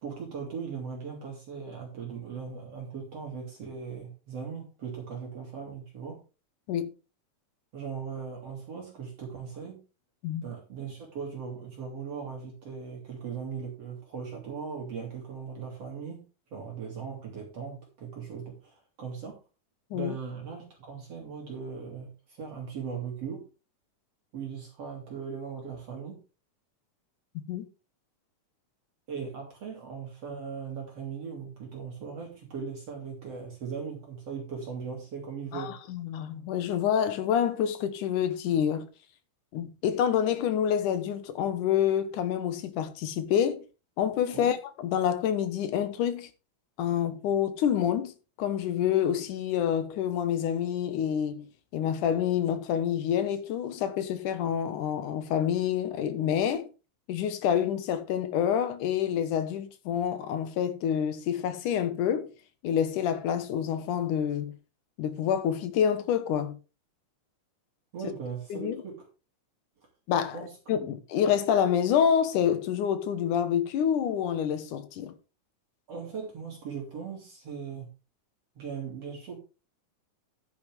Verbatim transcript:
Pour tout ado, il aimerait bien passer un peu de, euh, un peu de temps avec ses amis plutôt qu'avec la famille, tu vois. Oui. Genre, euh, en soi, ce que je te conseille, Mhm. ben, bien sûr, toi, tu vas, tu vas vouloir inviter quelques amis les plus proches à toi ou bien quelques membres de la famille, genre des oncles, des tantes, quelque chose de- comme ça. Oui. Ben, là, je te conseille, moi, de faire un petit barbecue où il y sera un peu les membres de la famille. Mhm. Et après, en fin d'après-midi ou plutôt en soirée, tu peux laisser avec euh, ses amis, comme ça ils peuvent s'ambiancer comme ils veulent. Ah, ouais, je vois, je vois un peu ce que tu veux dire. Étant donné que nous, les adultes, on veut quand même aussi participer, on peut faire Ouais, dans l'après-midi un truc euh, pour tout le monde, comme je veux aussi euh, que moi, mes amis et, et ma famille, notre famille viennent et tout. Ça peut se faire en, en, en famille, et- mais jusqu'à une certaine heure et les adultes vont en fait euh, s'effacer un peu et laisser la place aux enfants de, de pouvoir profiter entre eux, quoi. C'est ouais, ce que ben, c'est tu ça veux le dire? truc. Je Bah, pense que, ils restent à la maison, c'est toujours autour du barbecue ou on les laisse sortir? en fait, moi, ce que je pense, c'est bien, bien sûr,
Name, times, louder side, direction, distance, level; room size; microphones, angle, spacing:
voice 1, 0.0-6.2 7.7-9.8 10.4-19.4 19.9-23.5 24.3-26.2 29.1-35.8 44.3-44.6 67.9-69.1 70.3-70.5 70.8-70.9 75.9-77.9 78.5-79.4, right 6 dB, 50° right, 3.4 m, -39 dB
voice 2, 35.5-38.9 39.5-43.6 44.0-46.3 46.8-51.5 51.7-56.7 57.1-62.3 62.6-64.5 65.0-66.6 68.5-68.8 70.1-70.4 70.7-75.1, left 9 dB, 80° left, 2.7 m, -27 dB
10.5 x 9.9 x 3.5 m
omnidirectional pair, 3.7 m